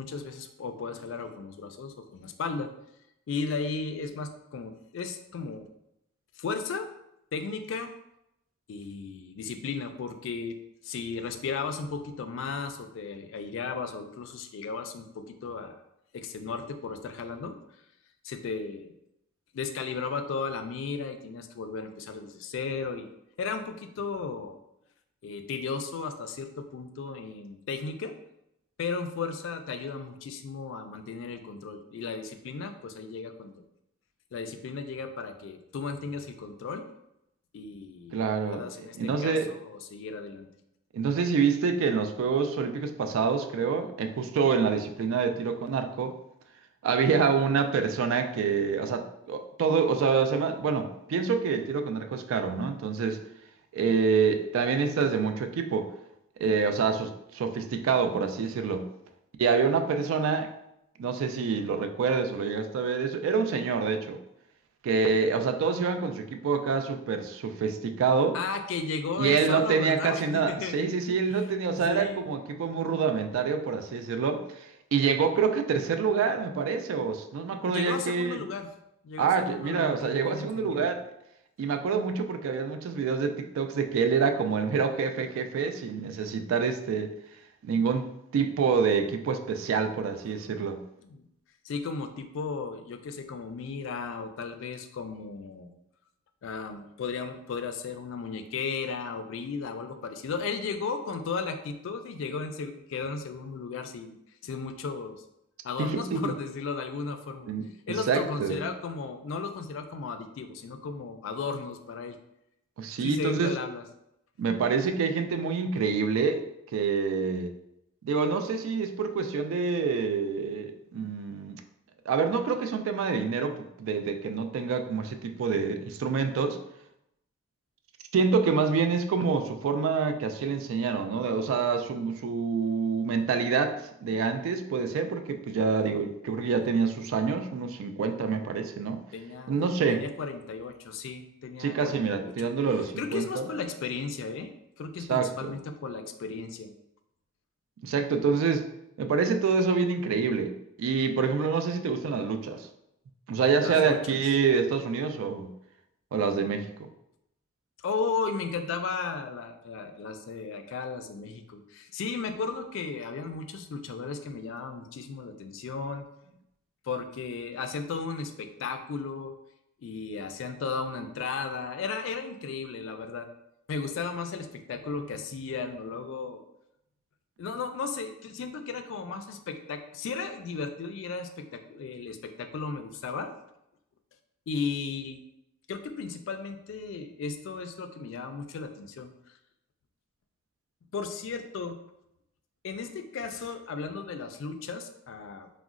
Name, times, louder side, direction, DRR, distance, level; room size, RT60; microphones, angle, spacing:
voice 1, 0.0-2.7 3.3-5.7 6.4-6.9 7.3-7.9 8.7-10.6 10.8-15.8 16.1-17.5 18.2-18.9 19.5-23.1 23.4-24.6 25.2-28.1 28.8-33.6 34.3-36.8 37.5-40.5 68.3-70.9 71.3-71.4 71.7-72.2 77.7-78.7 79.0-80.9 91.0-91.3 91.6-95.7 96.4-104.2 104.4-105.2 105.6-107.5 107.9-112.2 113.0-113.8 139.1-142.5 143.0-144.5 144.8-146.7 153.6-154.2 157.8-166.0 166.8-169.3 169.8-173.3 173.7-176.4 177.4-183.3 184.5-185.2 185.7-189.1 190.9-191.7 192.6-195.5, left 5 dB, 65° left, 8 dB, 0.3 m, -35 dB
voice 2, 38.1-38.6 39.0-39.5 40.9-46.1 46.8-53.2 53.7-55.9 56.4-58.9 59.4-60.5 61.0-64.2 64.8-68.4 69.2-74.4 74.9-78.4 79.2-81.0 81.6-87.1 87.7-88.1 88.3-90.8 105.8-106.3 107.5-107.7 108.1-108.6 112.8-113.5 114.4-116.4 116.7-117.5 118.0-121.6 122.1-126.6 128.1-139.0 139.5-140.0 141.6-143.5 145.1-145.5 147.8-148.7 149.0-152.7 153.3-155.5 156.1-156.9, right 5 dB, 80° right, 7 dB, 0.3 m, -27 dB
3.8 x 2.0 x 2.4 m, 0.81 s
head